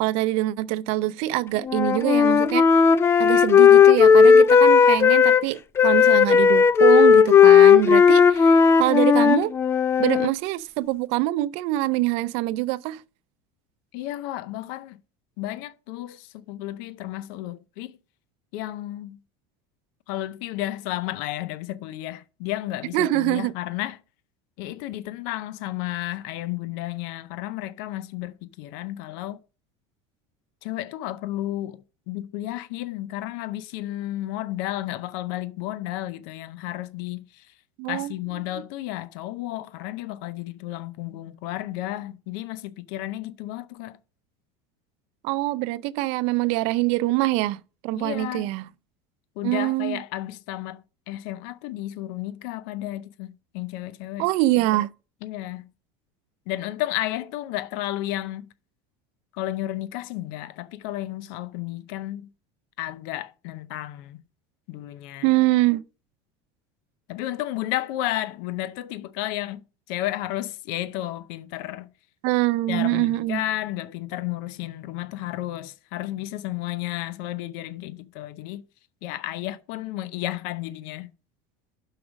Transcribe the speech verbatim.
kalau tadi dengar cerita Lutfi agak ini juga ya, maksudnya agak sedih gitu ya. Kadang kita kan pengen tapi kalau misalnya nggak didukung gitu kan. Berarti kalau dari kamu, bener, maksudnya sepupu kamu mungkin ngalamin hal yang sama juga kah? Iya Kak, bahkan banyak tuh sepupu Lutfi termasuk Lutfi yang kalau Lutfi udah selamat lah ya, udah bisa kuliah. Dia nggak bisa kuliah karena ya itu ditentang sama ayah bundanya karena mereka masih berpikiran kalau cewek tuh nggak perlu dikuliahin karena ngabisin modal nggak bakal balik modal gitu. Yang harus dikasih modal tuh ya cowok karena dia bakal jadi tulang punggung keluarga. Jadi masih pikirannya gitu banget tuh Kak. Oh, berarti kayak memang diarahin di rumah ya, perempuan Iya, itu ya? udah Hmm. kayak abis tamat S M A tuh disuruh nikah pada gitu, yang cewek-cewek. Oh iya. Iya. Dan untung ayah tuh nggak terlalu yang kalau nyuruh nikah sih enggak, tapi kalau yang soal pendidikan agak nentang dulunya. Hmm. Tapi untung bunda kuat. Bunda tuh tipikal yang cewek harus yaitu pinter Hmm. cara hmm, hmm, hmm. pendidikan, nggak pinter ngurusin rumah tuh harus harus bisa semuanya. Selalu diajarin kayak gitu. Jadi ya ayah pun mengiyahkan jadinya.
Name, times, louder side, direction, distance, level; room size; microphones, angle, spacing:
voice 1, 0.0-2.6 3.2-9.5 10.0-13.0 22.9-23.5 37.8-38.1 45.2-48.7 49.4-50.0 54.2-54.9 65.2-65.8 72.2-73.4, right 17 dB, 65° right, 0.4 m, -24 dB
Wind instrument woodwind instrument, 1.6-5.4 5.8-10.3, left 7 dB, 20° left, 0.4 m, -15 dB
voice 2, 13.9-15.0 15.4-18.0 18.5-19.2 20.1-24.0 24.6-29.4 30.6-37.5 37.9-44.0 47.9-48.5 49.4-54.3 55.2-55.7 56.5-58.5 59.3-62.3 62.8-64.2 64.7-65.3 67.1-69.6 69.9-71.9 72.7-78.6 79.0-81.1, left 15 dB, 70° left, 0.6 m, -32 dB
6.1 x 4.9 x 6.2 m
supercardioid pair, 135°, 11 cm